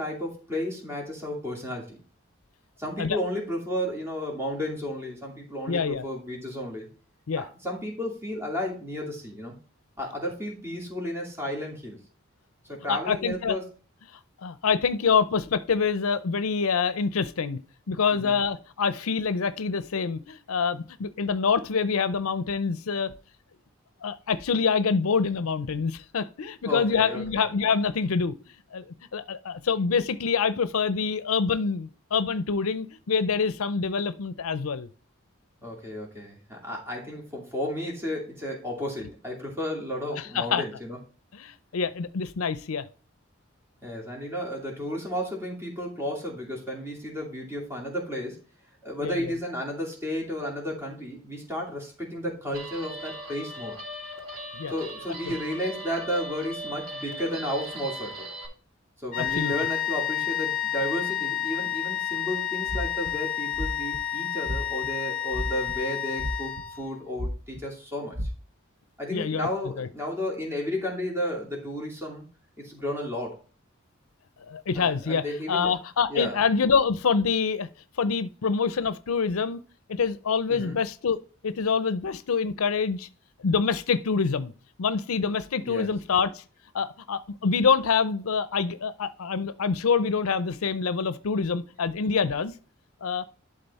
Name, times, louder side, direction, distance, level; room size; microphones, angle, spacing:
voice 1, 0.0-2.0 2.8-6.9 7.4-9.5 10.0-12.0 12.6-13.7 18.1-18.4 26.6-27.5 35.6-41.0 43.8-48.4 48.8-53.8 54.7-58.3 59.0-68.3 69.0-72.2 72.6-73.4 74.7-75.7 76.1-76.4 80.5-80.8 85.6-85.9, equal, 10° right, 2.6 m, -33 dB
voice 2, 5.7-6.0 7.3-7.4 12.9-13.6 14.4-17.6 17.9-23.1 24.0-28.3 28.7-28.9 29.1-34.9 40.1-40.6 41.3-42.9 49.0-49.3 54.5-54.7 55.3-55.4 59.4-59.5 69.1-69.5 69.8-69.9 74.5-77.7 78.0-79.6 79.9-83.1 83.4-84.5 84.8-86.4 86.7-92.5 93.0-93.3, left 5 dB, 85° left, 0.6 m, -26 dB
Guitar, 52.5-58.5, right 1 dB, 75° right, 2.4 m, -38 dB
sound 1, 59.1-67.0, left 10 dB, 40° left, 0.6 m, -30 dB
Heart Beat, 62.7-63.1 63.5-64.0 64.4-64.9 65.3-65.8 66.2-66.8 67.2-67.6 68.1-68.3, equal, 40° right, 0.9 m, -31 dB
11.5 x 3.8 x 4.1 m
head